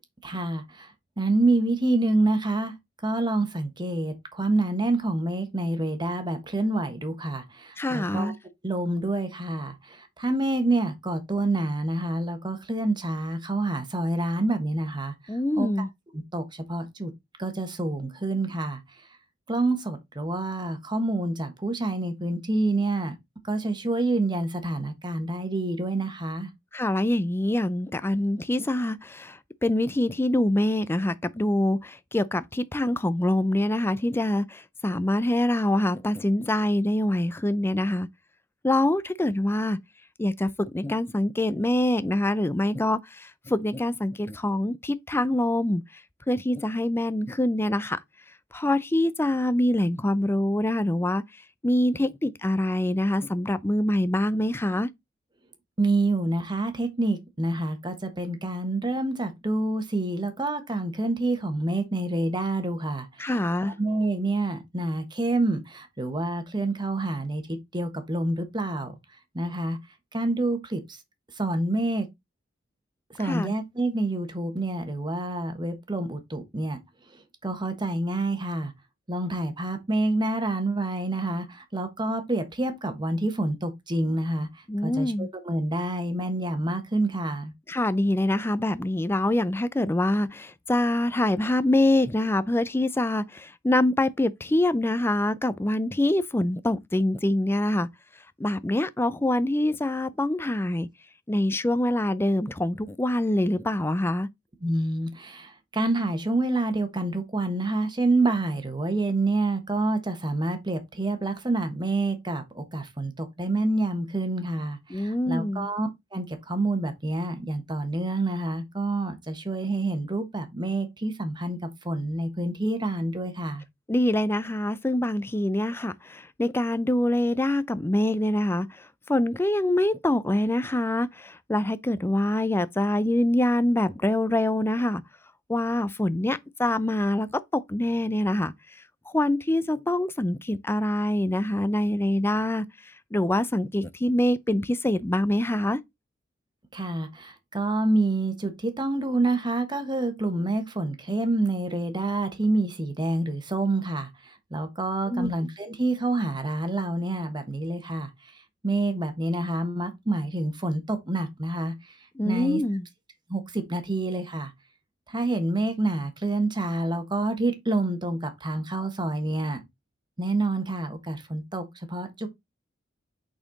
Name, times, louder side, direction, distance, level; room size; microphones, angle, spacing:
voice 1, 0.2-2.8 3.0-8.3 8.6-15.1 15.6-15.9 16.3-17.1 17.4-18.8 19.5-23.2 23.4-26.5 55.8-63.3 63.6-68.9 69.3-69.8 70.1-71.0 71.3-72.1 73.1-76.8 77.1-78.7 79.1-87.5 104.6-123.6 146.7-158.3 158.6-162.0 162.2-162.6 163.3-164.5 165.1-169.6 170.2-172.3, right 2 dB, 25° right, 1.2 m, -27 dB
voice 2, 7.8-8.3 15.3-15.9 26.7-38.1 38.6-39.8 40.2-46.0 46.3-48.0 48.5-51.2 51.6-54.9 63.2-63.7 73.2-73.5 84.7-85.3 87.7-97.9 98.4-100.9 101.3-104.3 114.9-115.7 123.9-135.0 135.5-138.5 139.1-145.8 155.1-155.3 162.2-162.9, left 1 dB, 15° left, 0.4 m, -25 dB
5.9 x 4.2 x 3.9 m
head